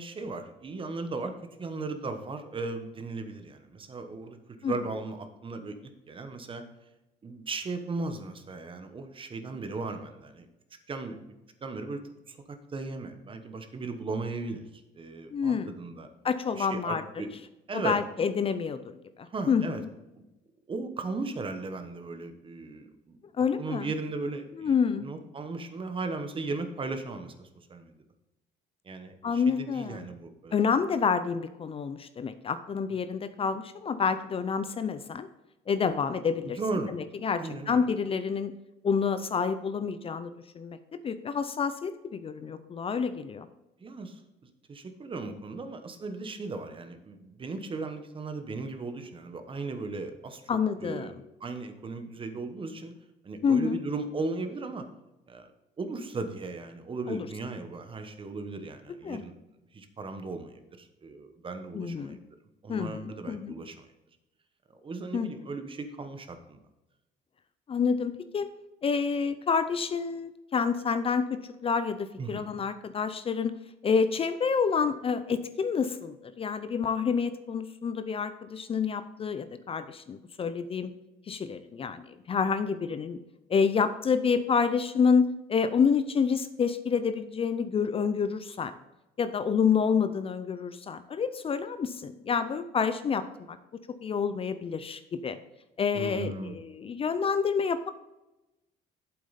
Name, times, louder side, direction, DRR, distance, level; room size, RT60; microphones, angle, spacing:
voice 1, 0.0-1.3 1.6-4.4 4.7-6.6 7.2-10.5 10.9-11.2 11.6-12.0 12.3-16.1 16.5-17.3 17.7-18.0 19.3-19.8 20.2-20.3 20.7-24.7 25.0-27.9 28.8-30.7 36.4-36.9 37.4-37.9 43.8-50.4 50.8-51.1 51.4-52.9 53.2-54.9 55.3-55.5 55.8-59.3 59.7-62.2 62.6-63.9 64.8-66.6 72.2-72.5 95.9-96.6, right 3 dB, 30° right, 8 dB, 1.1 m, -37 dB
voice 2, 15.3-15.7 16.2-17.0 17.7-18.8 19.2-19.9 23.3-23.9 24.6-25.1 29.2-30.1 30.5-35.3 35.7-36.6 36.9-38.5 38.8-43.5 50.5-51.1 53.4-53.8 57.1-57.3 59.0-59.2 61.7-62.2 62.7-63.5 65.1-65.3 67.7-68.5 68.8-73.6 73.8-80.9 81.3-83.2 83.5-88.7 89.2-93.6 94.0-95.4 95.8-97.9, left 6 dB, 35° left, 11 dB, 0.5 m, -28 dB
8.5 x 7.6 x 4.1 m, 0.99 s
cardioid pair, 110°, 17 cm